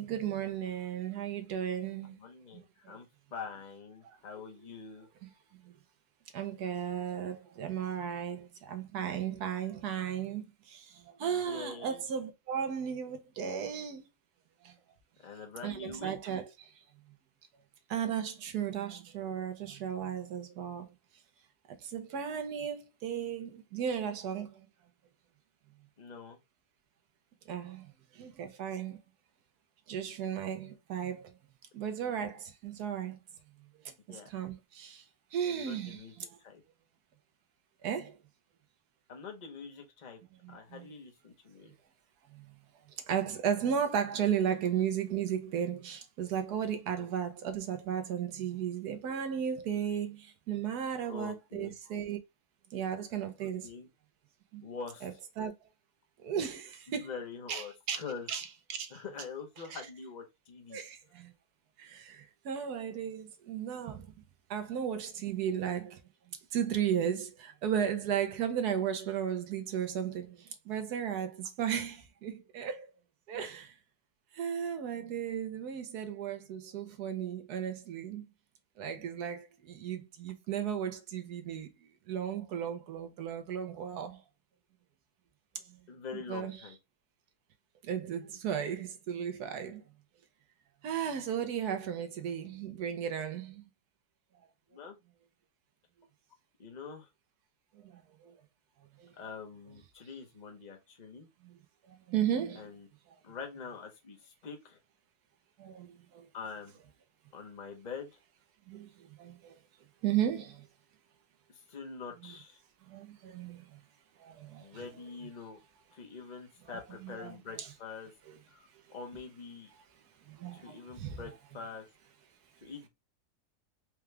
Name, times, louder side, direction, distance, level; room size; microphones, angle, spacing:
voice 1, 0.0-2.1 6.3-10.4 11.2-14.0 15.6-16.5 17.9-20.9 21.9-24.5 27.5-27.8 28.2-28.9 29.9-31.2 31.8-33.1 34.3-34.5 35.3-36.0 37.8-38.1 40.7-40.8 43.1-50.1 50.5-52.2 52.7-53.6 55.0-55.5 56.2-57.1 57.5-58.0 58.3-58.9 59.7-59.8 60.7-60.9 62.5-64.0 64.5-65.9 66.5-67.3 67.6-70.3 70.7-71.3 71.6-72.0 72.2-72.9 73.3-73.6 74.4-78.2 78.8-79.4 79.8-81.7 82.1-84.1 86.3-86.6 87.9-89.8 90.8-93.6 102.1-102.6 105.6-105.9 108.7-108.8 109.2-109.3 110.0-110.5 112.2-112.3 112.9-113.1 113.3-113.6 116.7-117.7 120.4-120.6 121.0-121.2, right 8 dB, 80° right, 1.3 m, -34 dB
voice 2, 2.0-3.1 3.3-5.1 11.2-12.0 15.2-16.4 26.0-26.4 32.1-32.2 34.1-34.3 35.4-36.1 36.4-36.6 39.1-40.2 40.5-41.7 47.0-47.1 51.1-51.7 53.4-53.9 54.6-55.2 56.9-58.3 58.9-60.8 73.3-73.5 85.9-86.8 94.7-95.0 96.6-97.1 99.2-101.3 102.5-102.9 103.2-104.8 106.3-106.8 107.3-108.1 111.5-112.6 114.6-115.6 115.9-118.1 118.5-119.7 120.5-121.8 122.6-122.9, left 5 dB, 35° left, 0.9 m, -45 dB
4.7 x 2.4 x 3.2 m
omnidirectional pair, 1.7 m